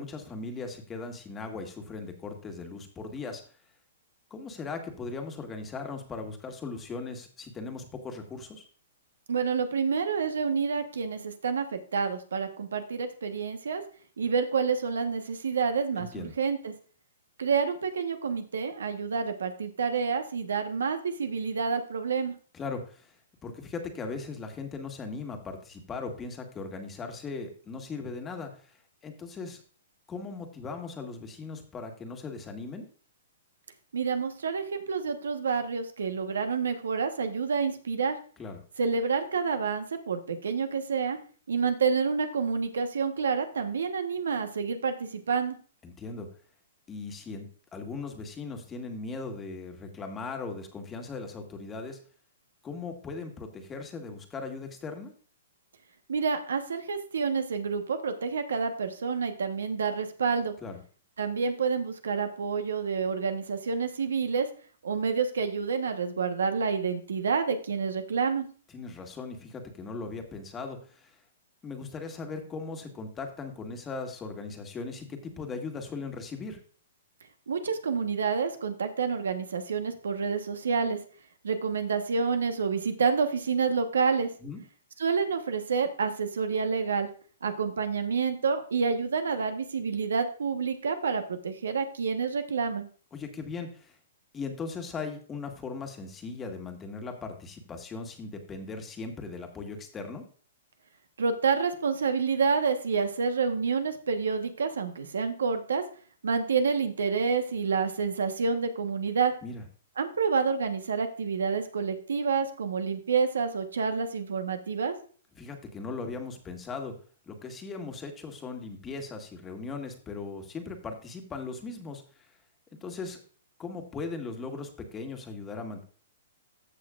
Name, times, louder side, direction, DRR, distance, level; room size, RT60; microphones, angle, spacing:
voice 1, 0.0-3.4 4.3-8.6 15.9-16.3 22.5-23.1 23.4-29.6 30.1-32.8 38.4-38.6 45.8-46.3 46.9-47.5 47.7-52.0 52.6-55.1 60.6-60.8 68.7-71.2 71.6-76.6 84.4-84.6 93.1-94.0 94.3-100.2 109.4-109.6 115.4-116.9 117.3-122.3 122.8-123.2 123.6-125.8, left 4 dB, 15° left, 4 dB, 1.5 m, -38 dB
voice 2, 9.3-13.8 14.2-16.7 17.4-22.3 33.9-38.1 38.8-41.2 41.5-45.6 56.1-60.5 61.2-64.5 64.8-68.5 77.5-81.0 81.4-84.3 85.0-87.1 87.4-92.9 101.2-105.8 106.2-109.3 110.0-114.9, right 5 dB, 85° right, 8 dB, 1.2 m, -28 dB
14.0 x 6.3 x 2.5 m, 0.42 s
hypercardioid pair, 140°, 0 cm